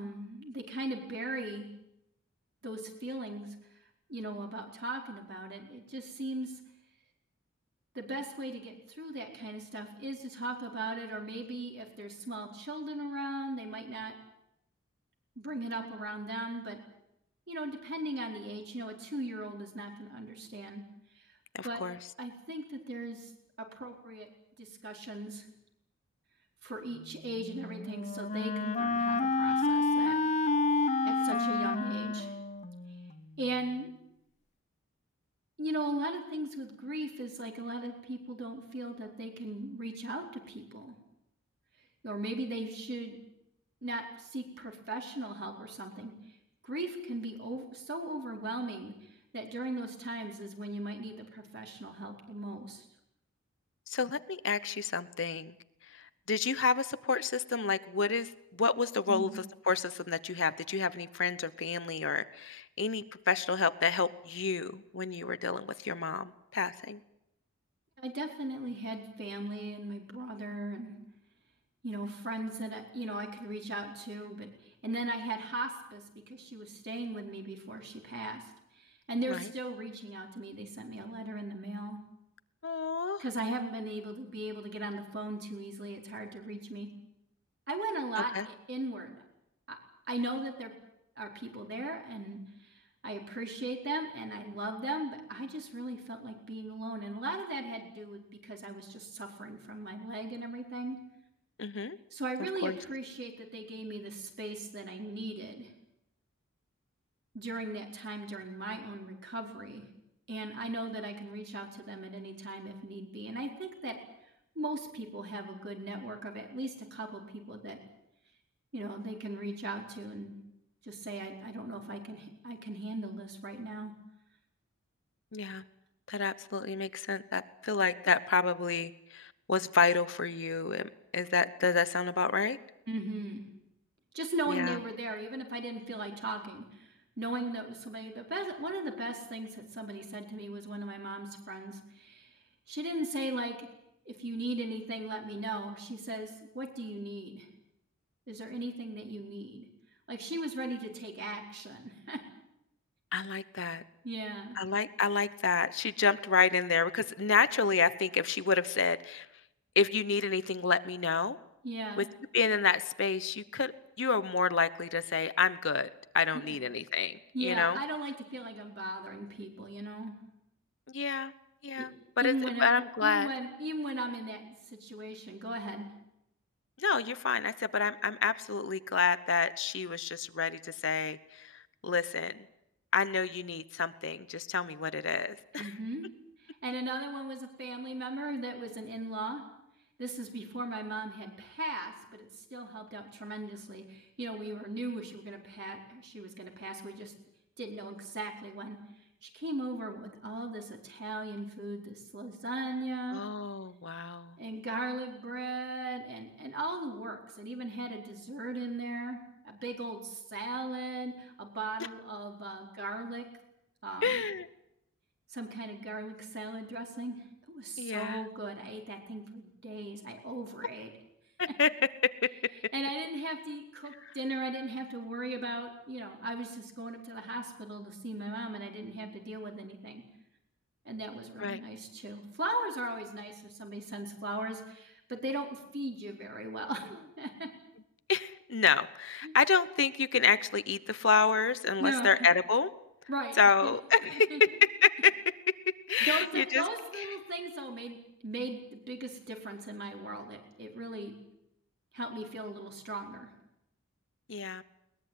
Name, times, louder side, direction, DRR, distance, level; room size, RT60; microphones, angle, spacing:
voice 1, 0.0-1.7 2.6-3.5 4.1-6.5 7.9-14.1 15.4-16.8 17.5-20.8 21.1-21.3 21.6-21.8 22.2-23.3 23.7-24.3 24.6-25.4 26.6-30.2 31.0-32.3 33.4-33.9 35.6-41.0 42.0-43.2 43.8-46.1 46.6-52.8 59.1-59.4 68.0-70.9 71.8-78.4 78.8-82.0 83.2-86.9 87.7-89.1 89.7-89.8 90.1-90.7 91.2-101.0 102.1-105.7 107.3-109.8 110.3-114.0 114.5-117.8 118.7-120.4 120.8-123.9 132.9-133.5 134.1-142.4 142.7-143.7 144.0-147.5 148.3-149.7 150.1-152.2 154.0-154.6 161.6-162.1 166.3-166.6 167.3-170.1 171.8-171.9 172.2-172.7 173.0-174.5 174.8-175.9 185.5-186.1 186.4-189.4 190.0-197.1 197.6-198.8 199.2-203.2 204.4-209.2 209.4-213.2 213.8-214.2 215.3-220.9 222.7-230.0 230.8-237.5 239.2-239.3 241.8-242.1 243.1-243.8 244.1-244.4 246.0-248.0 248.2-251.2 251.9-253.3, right 1 dB, 50° right, 3 dB, 4.6 m, -38 dB
voice 2, 21.5-22.0 53.9-55.5 56.3-59.3 59.7-67.0 79.3-79.5 82.6-83.2 88.3-88.5 101.6-102.0 102.6-102.8 125.3-125.6 126.1-132.6 134.5-134.8 153.1-153.8 154.6-159.3 159.8-161.4 162.0-162.1 162.3-163.7 164.0-165.9 166.1-167.8 170.9-171.3 171.6-171.9 172.2-173.3 176.8-181.5 181.8-182.3 182.9-185.7 203.1-204.4 214.0-214.5 217.8-218.2 221.4-221.7 231.4-231.6 238.1-242.7 243.4-244.3 244.8-245.1 245.9-246.6 254.3-254.6, left 5 dB, 65° left, 14 dB, 0.9 m, -29 dB
Wind instrument woodwind instrument, 27.4-33.2, left 3 dB, 35° left, 0.9 m, -30 dB
21.5 x 20.0 x 9.3 m, 0.79 s
head